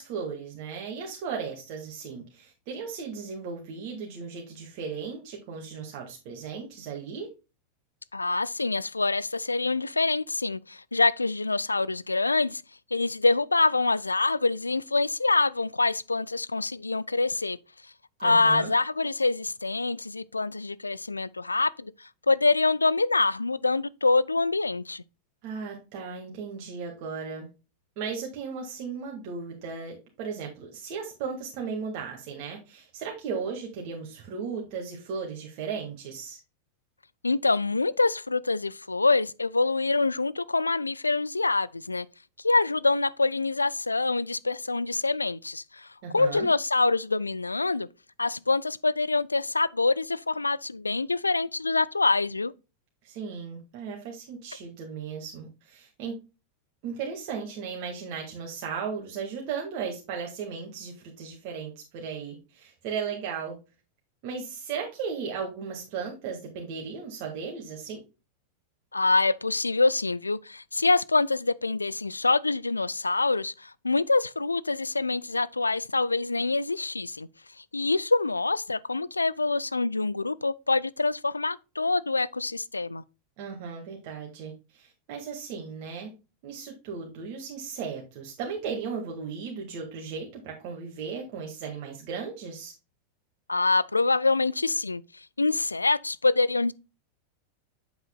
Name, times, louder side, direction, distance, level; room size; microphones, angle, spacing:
voice 1, 0.0-7.3 18.2-18.7 25.4-27.5 28.0-36.4 46.0-46.5 53.0-56.2 56.8-63.6 64.2-68.0 83.4-86.1 86.4-92.7, right 6 dB, 45° right, 1.8 m, -36 dB
voice 2, 8.1-12.6 12.9-17.6 18.2-25.0 37.2-42.1 42.4-45.9 46.1-47.9 48.2-52.5 68.9-77.3 77.7-83.0 93.5-95.0 95.4-96.7, left 3 dB, 80° left, 0.3 m, -25 dB
8.1 x 7.9 x 2.2 m
figure-of-eight pair, 90°, 0 cm